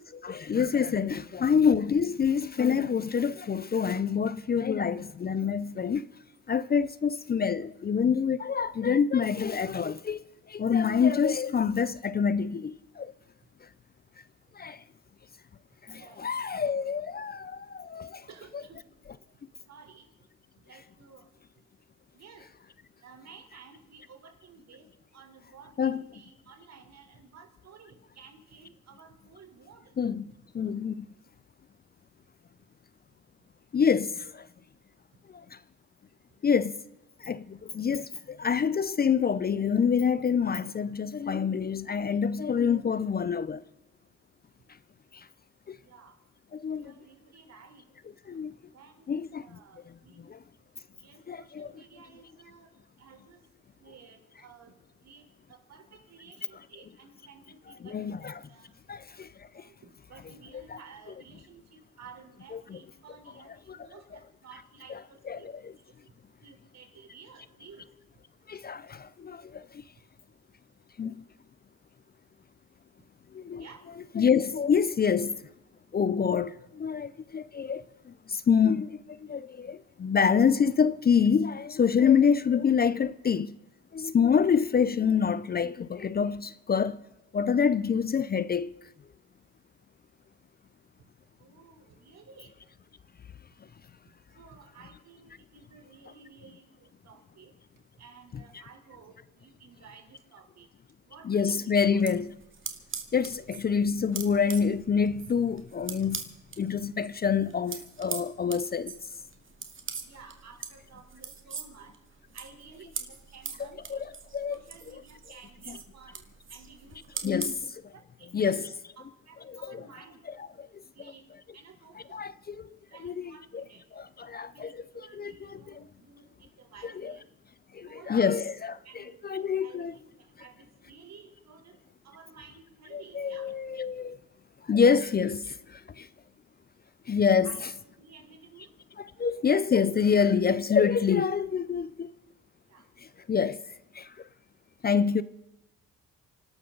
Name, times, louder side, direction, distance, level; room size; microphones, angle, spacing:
voice 1, 0.1-6.1 6.5-10.2 10.5-13.1 14.6-14.8 15.9-18.3 25.8-26.0 30.0-30.3 30.5-31.1 33.7-34.5 35.3-35.6 36.4-36.8 37.2-43.6 45.1-45.3 45.7-45.8 46.5-46.8 48.3-48.5 49.1-49.4 51.3-51.7 57.9-58.3 58.9-59.7 63.7-63.8 65.3-65.7 68.5-69.8 71.0-71.2 73.3-73.6 74.2-75.4 75.9-83.6 83.9-87.0 87.3-88.7 101.3-102.3 103.1-106.3 106.6-109.0 113.9-114.0 114.3-114.6 117.2-117.5 117.8-117.9 118.3-118.6 119.5-119.6 120.6-120.7 122.1-122.7 123.0-123.6 124.0-124.8 125.2-125.6 127.0-127.1 127.7-128.8 129.2-129.9 132.9-134.2 134.6-136.1 137.1-137.5 139.0-142.1 143.3-143.6 143.9-144.1 144.8-145.2, left 6 dB, 30° left, 0.6 m, -26 dB
voice 2, 15.9-16.3 18.3-18.8 19.7-20.1 20.6-21.3 22.1-22.5 23.0-29.9 45.8-46.2 46.7-47.9 48.7-50.3 51.0-52.7 53.0-53.4 53.8-54.7 55.0-58.0 58.5-58.8 59.5-65.5 66.4-67.9 73.6-73.9 91.4-92.5 94.4-97.5 98.0-100.7 101.1-102.1 103.5-103.6 110.1-111.9 112.3-114.1 114.5-116.2 116.5-117.4 117.9-120.3 120.9-121.2 121.5-122.3 122.9-123.8 124.2-127.2 127.8-131.7 132.0-133.5 137.4-138.7 142.7-142.9, right 5 dB, 60° right, 3.8 m, -53 dB
sound 1, 101.8-106.6 106.9-117.6, right 6 dB, 40° right, 2.1 m, -41 dB
28.0 x 12.5 x 3.9 m
cardioid pair, 90°, 30 cm